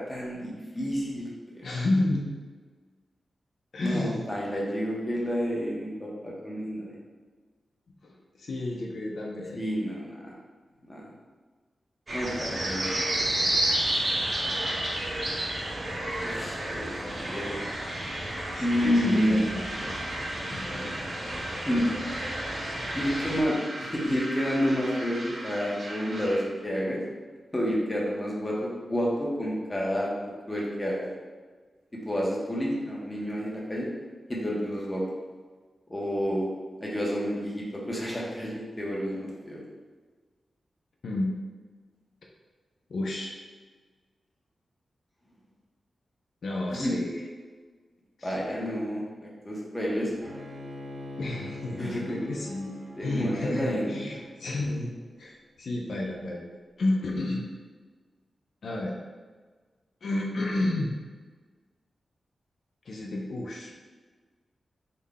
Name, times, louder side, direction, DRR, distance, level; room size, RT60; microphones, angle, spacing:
voice 1, 0.0-1.6 3.8-6.9 9.6-10.3 10.9-11.1 12.1-13.1 16.2-17.6 18.6-19.4 21.7-21.9 22.9-27.0 27.5-30.1 30.5-31.1 32.1-33.9 34.3-35.0 35.9-36.5 36.8-39.6 46.7-46.9 48.2-50.1 51.8-52.2 53.0-53.9, equal, 15° left, -4 dB, 0.7 m, -29 dB
voice 2, 1.6-2.3 3.7-4.2 8.0-9.6 17.2-17.3 18.5-19.9 20.5-21.1 41.0-41.3 42.9-43.3 46.4-47.3 48.2-48.3 51.2-52.7 53.0-54.9 55.2-56.5 56.8-57.5 58.6-58.9 60.0-60.9 62.9-63.7, left 2 dB, 70° left, -2 dB, 0.4 m, -31 dB
sound 1, 12.1-23.4, right 1 dB, 35° right, 0.6 m, -31 dB
sound 2, 18.8-26.5, right 1 dB, 80° right, 1.5 m, -39 dB
Bowed string instrument, 50.2-55.3, left 1 dB, 65° right, 1.1 m, -43 dB
3.9 x 2.1 x 3.5 m, 1.4 s
wide cardioid pair, 130°, 0 cm